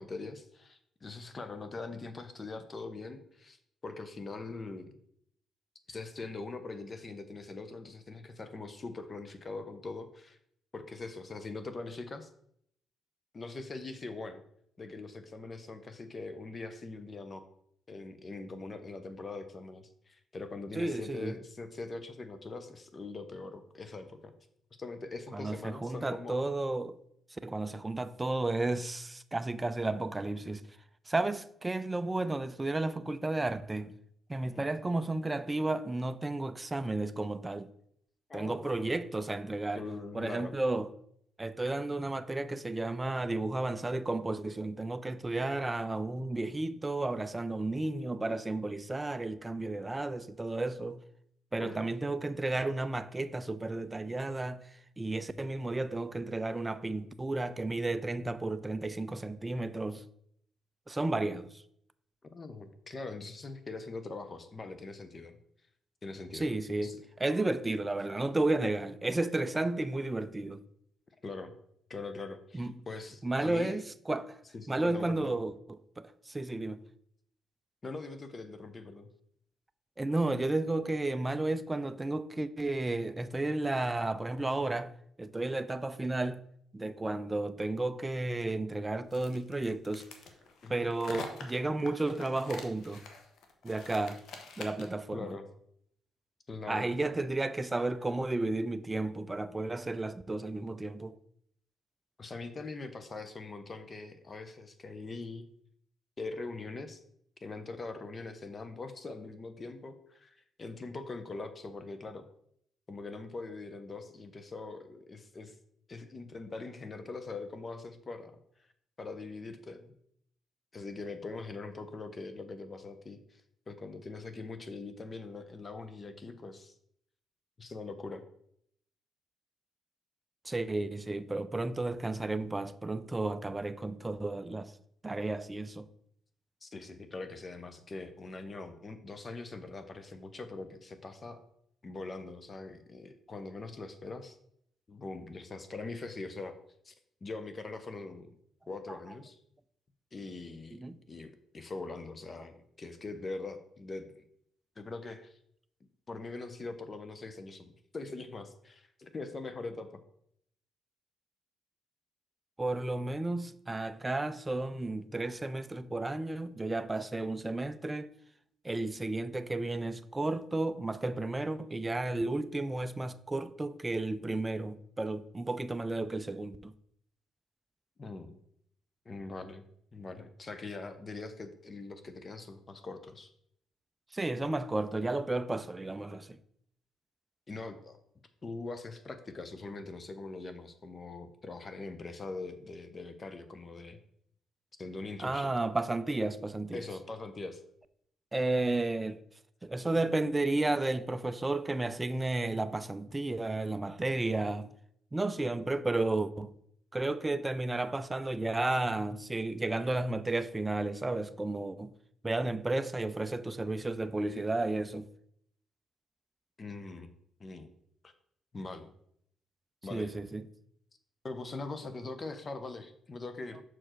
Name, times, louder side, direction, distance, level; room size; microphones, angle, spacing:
voice 1, 0.0-3.6 3.8-5.0 5.9-10.4 10.7-12.3 13.3-14.4 14.8-17.4 17.9-24.4 24.8-26.4 34.5-34.7 38.3-38.9 39.7-40.5 51.6-51.9 62.3-65.4 66.0-66.5 66.8-67.0 71.2-71.5 71.9-73.8 74.5-75.3 77.8-79.1 90.6-90.9 95.1-95.5 96.5-96.9 102.2-105.4 106.2-107.0 107.4-112.2 112.9-115.6 115.9-118.4 119.0-119.9 120.7-123.4 123.7-126.7 127.6-128.2 136.6-141.4 141.8-144.4 144.9-146.5 146.8-146.9 147.2-148.4 148.7-149.4 150.1-150.8 151.1-154.2 154.8-155.4 156.1-157.7 157.9-159.9 178.0-178.4 179.0-179.6 179.9-183.3 187.5-188.0 188.4-194.0 194.8-195.5 196.7-197.6 216.6-217.1 217.4-217.7 218.0-218.1 218.5-218.9 219.8-220.1 221.2-223.6, left 3 dB, 35° left, 0.8 m, -42 dB
voice 2, 20.8-21.3 25.3-27.0 27.4-30.6 31.1-33.9 34.3-37.7 38.3-39.8 40.1-40.9 41.4-51.0 51.5-54.6 55.0-60.0 60.9-61.5 66.3-70.6 72.6-72.7 73.2-74.4 74.7-76.8 80.0-84.9 85.2-86.4 86.7-90.1 90.7-93.0 93.6-94.2 94.6-95.3 96.7-101.1 130.5-134.7 135.0-135.9 150.8-151.0 162.6-168.1 168.6-176.7 184.1-186.4 195.2-196.8 198.3-199.2 199.6-204.7 205.1-206.5 206.9-211.9 212.2-215.1 219.9-220.5, right 2 dB, 20° right, 0.4 m, -33 dB
sound 1, 89.1-95.0, left 4 dB, 70° left, 1.0 m, -46 dB
6.1 x 4.6 x 4.5 m
cardioid pair, 90°, 0 cm